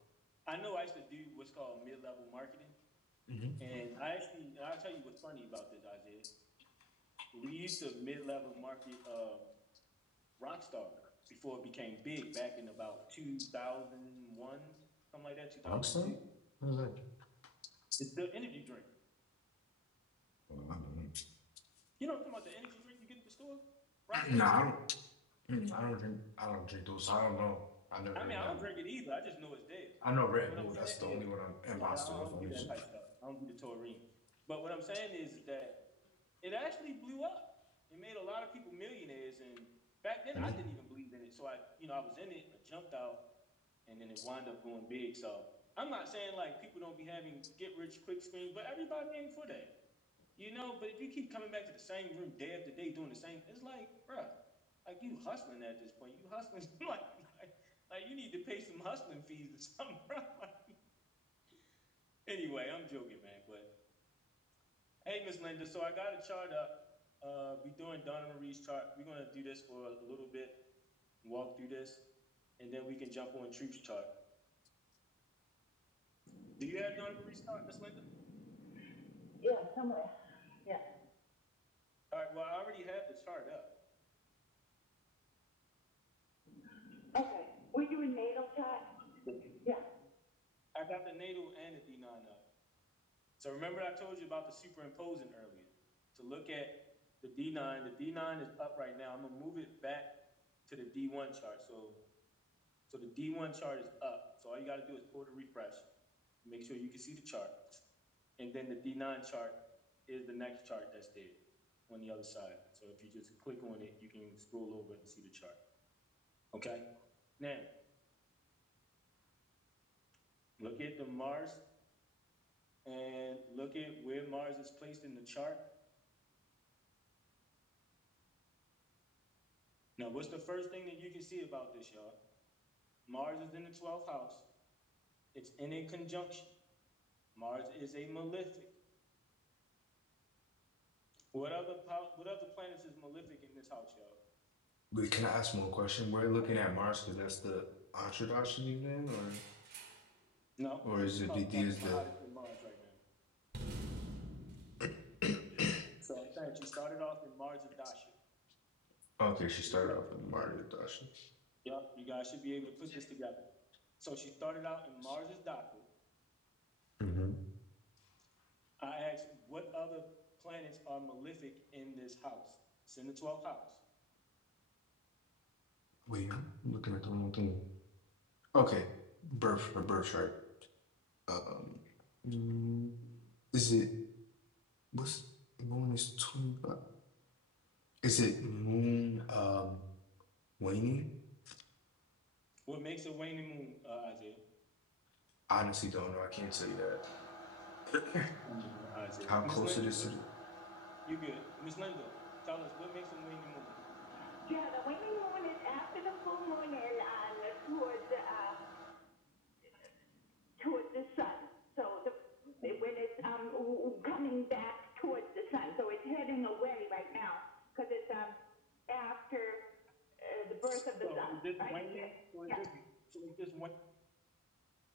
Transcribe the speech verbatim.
I know I used to do what's called mid-level marketing. Mm-hmm. And I actually, and I'll tell you what's funny about this, Isaiah. We used to mid-level market uh, Rockstar before it became big back in about two thousand one, something like that, two thousand two. Rockstar? What is that? It's the energy drink. Oh, I don't know. You know what I'm talking about, the energy drink you get at the store? Rockstar? No, I don't. I don't drink. I don't drink those. I don't know. I never. I mean, I don't drink it either. I just know it's there. I know Red Bull. That's the only one I'm in my store. I don't do that type stuff. I don't do the taurine. But what I'm saying is that it actually blew up. It made a lot of people millionaires. And back then, mm-hmm. I didn't even believe in it. So I, you know, I was in it. I jumped out, and then it wound up going big. So I'm not saying like people don't be having get rich quick schemes, but everybody ain't for that. You know. But if you keep coming back to the same room day after day doing the same, it's like, bruh. Like, you hustling at this point. You hustling. Like, like, like, you need to pay some hustling fees or something, bro. Like, anyway, I'm joking, man. But, hey, Miss Linda, so I got a chart up. Uh, we're doing Donna Marie's chart. We're going to do this for a little bit, walk through this, and then we can jump on Truth's chart. Do you have Donna Marie's chart, Miss Linda? Yeah, somewhere. Yeah. All right, well, I already have the chart up. Okay. Were you in natal chart? Yeah. I got the natal and the D nine up. So remember I told you about the superimposing earlier. To look at the D nine, the D nine is up right now. I'm gonna move it back to the D one chart. So, so the D one chart is up. So all you gotta do is pull the refresh. Make sure you can see the chart. And then the D nine chart is the next chart that's there on the other side. So if you just click on it, you can scroll over and see the chart. Okay, now, look at the Mars and look at where Mars is placed in the chart. Now, what's the first thing that you can see about this, y'all? Mars is in the twelfth house. It's in a conjunction. Mars is a malefic. What other, what other planets is malefic in this house, y'all? Wait, can I ask more question? We're looking at Mars because that's the Antradashini then, or no? Or is it the is the Mars right now? So I'm saying she started off in Mars Adashi. Okay, she started off in Mars Adashi. Yep, you guys should be able to put this together. So she started out in Mars Adashi. Mm-hmm. I asked, what other planets are malefic in this house? It's in the twelfth house. Wait, I'm looking at the wrong thing. Okay, birth or birth chart. Um, is it what's moon is twenty-five? Is it moon um waning? What makes a waning moon, uh, Isaiah? I honestly don't know. I can't tell you that. Isaiah. How Miz close Linda, it is to the... You good. Miss Linda, tell us what makes a waning moon. Yeah, the waning moon is after the full moon and on uh, towards uh, towards the sun. So the, when it's um coming back towards the sun, so it's heading away right now because it's um after uh, the birth of the so sun. Is this right? waning? Or yeah. Is this, so is this waning?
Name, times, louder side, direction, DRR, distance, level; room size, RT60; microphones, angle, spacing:
voice 1, 0.5-2.7 3.6-6.2 7.3-9.5 10.4-11.0 11.3-14.8 15.1-16.2 18.0-18.8 22.0-23.6 24.1-24.5 28.1-29.9 30.4-31.2 31.7-34.0 34.5-35.7 36.4-37.4 37.9-39.7 40.0-43.2 43.9-45.5 45.8-49.7 50.4-54.3 54.9-57.5 57.9-60.5 61.5-61.6 62.3-63.7 65.1-66.7 67.2-70.5 71.2-72.0 72.6-74.1 76.6-78.0 82.1-83.7 89.3-89.4 90.7-92.4 93.4-95.7 96.1-96.7 97.2-100.1 100.7-102.0 102.9-105.8 106.4-107.5 108.4-109.5 110.1-111.3 111.9-115.5 116.5-116.9 117.4-117.7 120.6-121.6 122.9-125.6 130.0-132.1 133.1-134.4 135.3-136.4 137.4-138.7 141.3-144.1 150.6-153.0 156.1-158.1 159.7-160.0 161.6-163.4 164.0-165.8 168.8-170.1 170.4-172.6 172.9-173.8 192.7-194.4 198.5-200.1 201.1-202.1 202.4-203.7 212.6-212.8 220.7-222.8 223.1-223.7, equal, ahead, 3 dB, 2.1 m, -47 dB
voice 2, 15.6-16.1 16.6-16.9 17.9-18.0 20.5-21.2 24.1-24.8 25.5-27.6 27.9-28.6 30.0-32.7 40.3-40.6 44.2-44.3 144.9-147.7 147.9-149.4 150.8-152.0 154.8-155.0 155.2-155.9 159.2-161.3 167.0-167.4 176.1-177.6 178.5-178.9 179.2-180.3 181.3-181.7 182.2-182.9 183.5-183.9 184.9-185.2 185.6-186.8 188.0-189.8 190.6-191.1 191.5-191.6 195.5-197.0 197.9-198.3 199.3-200.2, left 4 dB, 75° left, 9 dB, 1.3 m, -36 dB
voice 3, 76.3-76.6 76.9-77.0 77.4-77.6 78.0-80.8 86.5-89.3 89.7-89.8 203.9-208.6 209.8-209.9 210.6-211.4 211.8-212.1 212.4-217.4 217.7-218.3 218.9-219.6 220.2-221.3 221.6-222.1 222.5-222.6, left 2 dB, 35° left, 5 dB, 1.1 m, -41 dB
sound 1, 149.1-150.1 151.8-152.2 152.4-152.7 153.5-155.9, right 1 dB, 50° right, 3.0 m, -48 dB
sound 2, 196.3-208.9, equal, 15° left, 3.2 m, -52 dB
22.0 x 12.5 x 4.6 m, 0.82 s
head